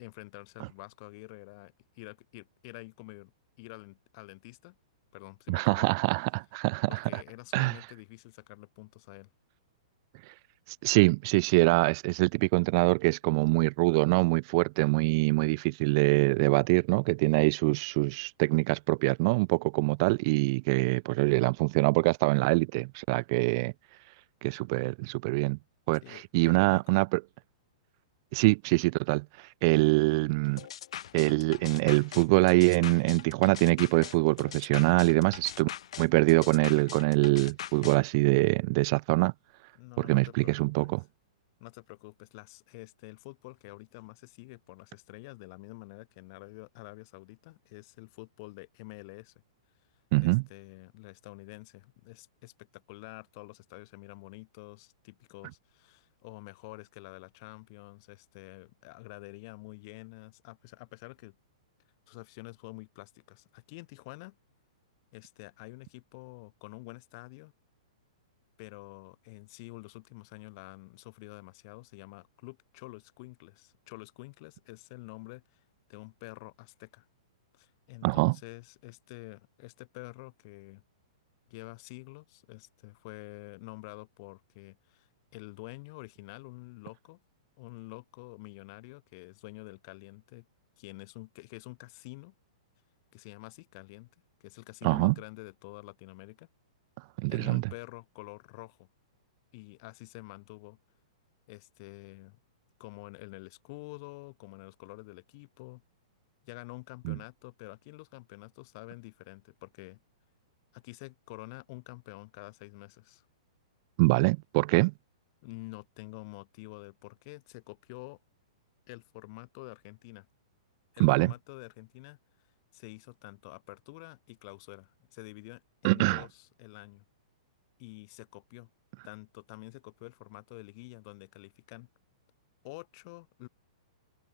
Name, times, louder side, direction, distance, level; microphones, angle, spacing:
voice 1, 0.0-3.3 3.6-4.8 5.1-5.9 6.9-9.3 26.0-27.0 39.7-41.0 41.6-49.3 50.2-61.4 62.1-64.4 65.1-67.5 68.6-75.6 75.9-77.1 77.5-80.8 81.5-87.2 87.6-90.5 90.8-92.3 93.1-94.1 94.4-96.5 97.3-98.9 99.5-100.8 101.5-102.4 102.8-105.8 106.4-110.0 110.7-113.2 115.4-118.2 118.9-120.3 120.9-122.2 122.7-127.0 127.8-128.7 129.0-131.9 132.6-133.5, left 26 dB, 40° left, 2.6 m, -48 dB
voice 2, 5.5-7.2 7.5-7.7 10.8-23.7 24.4-25.6 25.9-27.2 28.3-30.6 31.1-35.7 36.0-39.3 40.0-41.0 50.1-50.4 78.0-78.4 94.8-95.1 97.2-97.6 107.1-107.2 114.0-114.9 121.0-121.3 125.8-126.2, right 26 dB, 40° right, 0.3 m, -24 dB
sound 1, 30.6-38.0, left 11 dB, 70° left, 0.6 m, -42 dB
hypercardioid pair, 150°, 3 cm